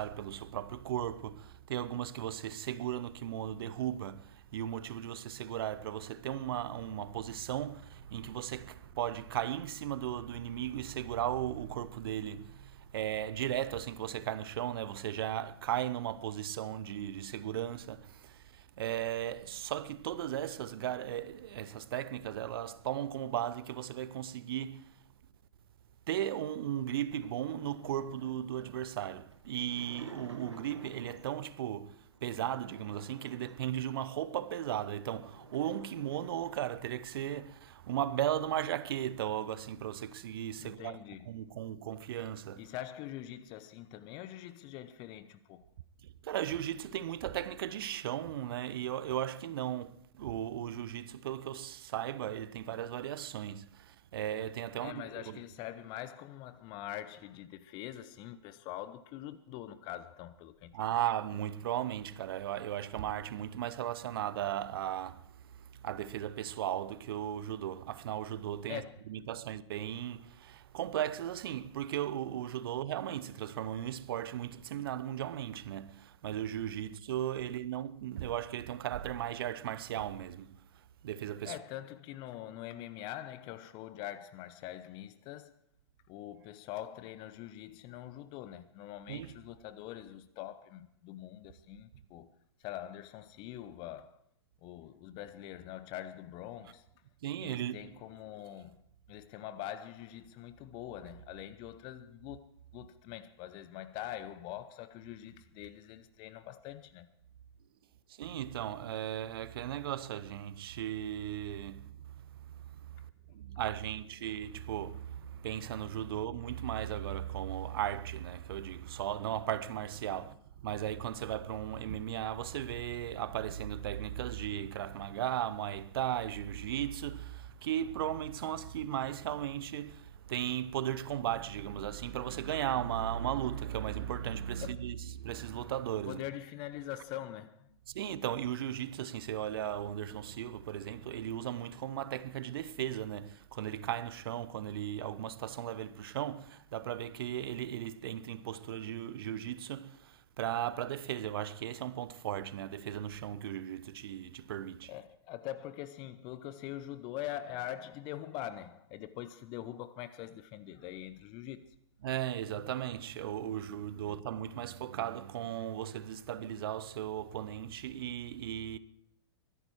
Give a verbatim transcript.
pelo seu próprio corpo, tem algumas que você segura no kimono, derruba, e o motivo de você segurar é para você ter uma, uma posição em que você pode cair em cima do, do inimigo e segurar o, o corpo dele é, direto assim que você cai no chão, né? Você já cai numa posição de, de segurança. É, só que todas essas, essas técnicas, elas tomam como base que você vai conseguir ter um, um grip bom no corpo do, do adversário. E o, o grip, ele é tão tipo pesado, digamos assim, que ele depende de uma roupa pesada. Então, ou um kimono, ou, cara, teria que ser uma bela de uma jaqueta ou algo assim para você conseguir segurar com, com confiança. E você acha que o jiu-jitsu é assim também, ou o jiu-jitsu já é diferente um pouco? Cara, o jiu-jitsu tem muita técnica de chão, né? E eu, eu acho que não. O, o jiu-jitsu, pelo que eu saiba, ele tem várias variações. É, tem até um... é, mas acho que ele serve mais como uma, uma arte de defesa, assim, pessoal, do que o judô, no caso, então, pelo que eu entendi. Ah, muito provavelmente, cara. Eu, eu acho que é uma arte muito mais relacionada a, a defesa pessoal do que o judô. Afinal, o judô tem é. limitações bem complexas, assim, porque o, o judô realmente se transformou em um esporte muito disseminado mundialmente, né? Mas o jiu-jitsu, ele não... eu acho que ele tem um caráter mais de arte marcial mesmo. Defesa pessoal. É, tanto que no, no M M A, né, que é o show de artes marciais mistas, o pessoal treina o jiu-jitsu e não o judô, né? Normalmente Sim. os lutadores, os top do mundo, assim, tipo, sei lá, Anderson Silva, o, os brasileiros, né, o Charles do Bronx, Sim, eles ele... têm como... eles têm uma base de jiu-jitsu muito boa, né? Além de outras lutas, lutas também, tipo, às vezes Muay Thai ou boxe, só que o jiu-jitsu deles, eles treinam bastante, né? Sim, então, é aquele negócio, a gente, a gente, tipo, pensa no judô muito mais agora como arte, né, que eu digo, só, não a parte marcial, mas aí quando você vai para um M M A, você vê aparecendo técnicas de Krav Maga, Muay Thai, Jiu-Jitsu, que provavelmente são as que mais realmente têm poder de combate, digamos assim, para você ganhar uma, uma luta, que é o mais importante para esses, para esses lutadores. Poder de finalização, né? Sim, então, e o jiu-jitsu, assim, você olha o Anderson Silva, por exemplo, ele usa muito como uma técnica de defesa, né? Quando ele cai no chão, quando ele alguma situação leva ele pro chão, dá pra ver que ele, ele entra em postura de jiu-jitsu pra, pra defesa. Eu acho que esse é um ponto forte, né? A defesa no chão que o jiu-jitsu te, te permite. É, até porque, assim, pelo que eu sei, o judô é a, é a arte de derrubar, né? Aí depois que se derruba, como é que você vai se defender? Daí entra o jiu-jitsu. É, exatamente. O, o judô tá muito mais focado com você desestabilizar o seu oponente e, e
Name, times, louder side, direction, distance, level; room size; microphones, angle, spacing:
voice 1, 0.0-25.0 26.1-42.7 46.0-55.4 60.7-68.8 69.1-80.6 81.0-81.6 89.1-89.3 97.2-98.0 108.1-136.2 137.9-154.9 162.0-168.8, right 11 dB, 55° right, 0.8 m, -36 dB
Sliding Barn Door (several feet away), 26.4-31.6 32.1-34.2 34.7-34.8 35.0-36.8, right 4 dB, 85° right, 1.4 m, -53 dB
voice 2, 40.6-41.3 42.6-45.6 54.8-60.8 68.7-69.0 81.4-85.5 86.1-92.3 92.6-94.2 94.6-96.9 97.4-98.8 99.1-107.1 134.6-134.8 136.1-137.8 154.9-161.7 164.0-164.2, left 13 dB, 35° left, 0.8 m, -44 dB
23.0 x 10.5 x 4.6 m
figure-of-eight pair, 110°, 14 cm